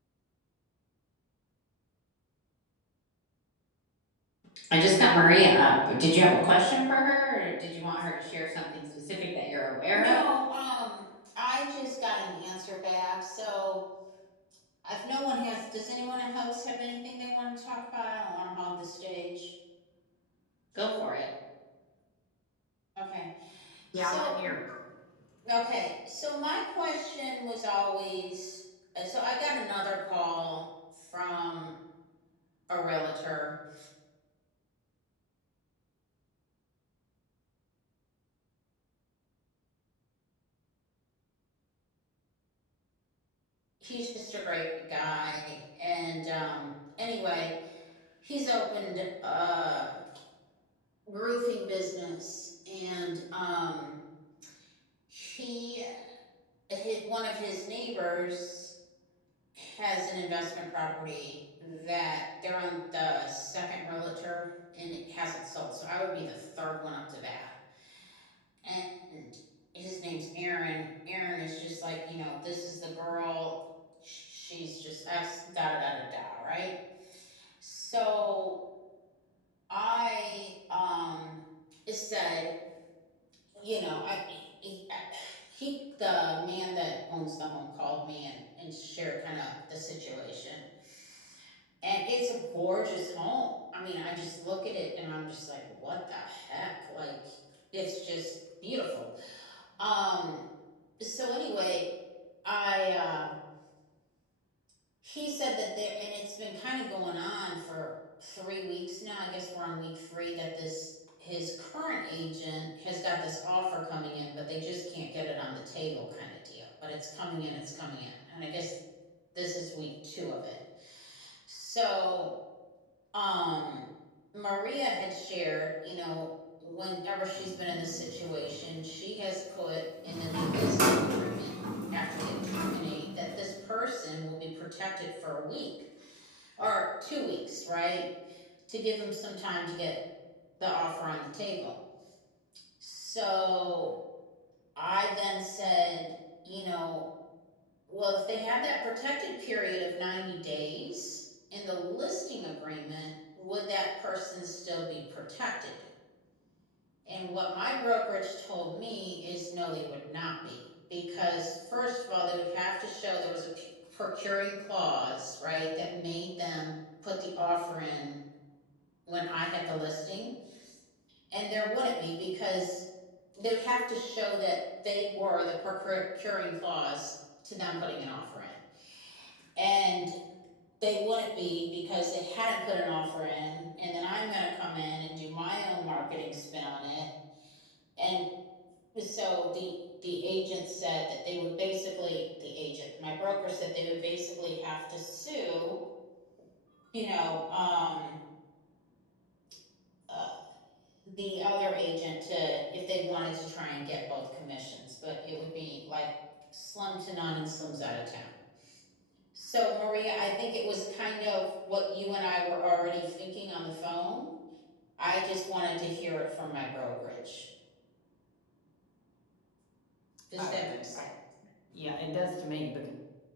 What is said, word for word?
I just got Maria up. Did you have a question for her, or did you want her to share something specific that you're aware of? No, um, I just got an answer back. So if no one has, does anyone else have anything they want to talk about? I don't want to hog the stage. Go for it. Okay. Yeah, I want to So, hear. okay. So my question was always, uh, so I got another call from a realtor. He's just a great guy. And um, anyway, he's opened a roofing business, and um, he, his, one of his neighbors has an investment property that they're on the second realtor and it hasn't sold. So I would be the third one up to bat. And his name's Aaron. Aaron is just like, you know, this is the girl. She's just X, da da da da da, right? So I um said, you know, I he, he the man that owns the home called me and, and shared kind of the situation. And it's a gorgeous home. I mean, I just look at it and I'm just like, what the heck? Like, it's just beautiful. Um, so anyway, I, uh, he said that there, and it's been kind of going on for three weeks now. I guess we're on week three, that this, his current agent has got this offer coming in, but they just can't get it on the table kind of deal. But it's coming in, it's coming in. And I guess this is week two of it. So, um, Maria had shared, you know, whenever she's been in this situation, she has put in the new business agreement after they terminate that this person will be protected for a week or two weeks, right? To give them some time to get the offer on the table. So I then said, you know, well, if they have that protected period of ninety days in the listing agreement, would that person still be protected? And what my brokerage told me is no, they would not be. Because first of all, they would have to show there was a procuring clause, right, that made them put the offer in when I had the listing. And there wouldn't be, because they would have to show that they were the procuring clause to them putting an offer in. And they wouldn't be, because they hadn't put an offer in, and then I'm gonna come in and do my own marketing spin on it. And so the the agent said that they would basically, the agent, my broker said they would basically have to sue, you know, um, uh, the other agent to, if they wanted to try and get both commissions, but it would be like slim to none and slim's out of town. So Maria, I think it was kind of what you and I were already thinking on the phone. I just wanted to hear it from my brokerage. Does that make sense? Yeah, it does to me, because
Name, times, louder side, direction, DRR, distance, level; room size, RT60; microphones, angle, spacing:
voice 1, 4.7-10.2 20.7-21.3, equal, 30° left, -6 dB, 1.4 m, -24 dB
voice 2, 9.9-11.1 11.3-13.8 14.8-19.5 23.0-24.3 25.4-28.6 28.9-30.6 31.0-31.7 32.7-33.9 43.8-46.7 47.0-47.9 48.2-50.0 51.1-54.0 54.4-54.7 55.1-56.0 56.7-58.7 59.5-64.4 64.7-68.3 68.6-69.3 69.7-73.5 74.0-76.7 77.0-78.5 79.7-81.4 81.9-82.5 83.5-85.7 86.0-91.6 91.8-97.4 97.7-98.4 98.6-100.4 101.0-101.8 102.4-103.4 105.0-107.9 108.2-110.9 111.2-118.7 119.3-122.3 123.1-123.8 124.3-126.3 126.6-131.5 131.9-135.7 136.0-139.9 140.6-141.7 142.8-143.9 144.8-146.1 146.4-147.0 147.9-151.2 151.5-155.7 157.1-160.6 160.9-166.8 167.0-168.2 169.1-170.7 171.3-172.8 173.3-174.6 174.8-177.1 177.4-180.2 180.8-187.1 187.4-187.7 188.0-188.2 188.9-189.7 190.0-195.7 196.7-198.1 200.1-200.4 201.1-206.0 206.5-208.3 208.6-208.8 209.3-214.3 215.0-217.5 220.3-221.0, left 1 dB, 20° right, -8 dB, 1.4 m, -35 dB
voice 3, 23.9-25.0 220.4-221.1 221.7-222.9, left 2 dB, 65° left, 0 dB, 0.6 m, -36 dB
sound 1, 127.3-128.6 130.1-133.6, equal, 35° right, 0.9 m, -33 dB
3.1 x 2.9 x 4.4 m, 1.2 s
head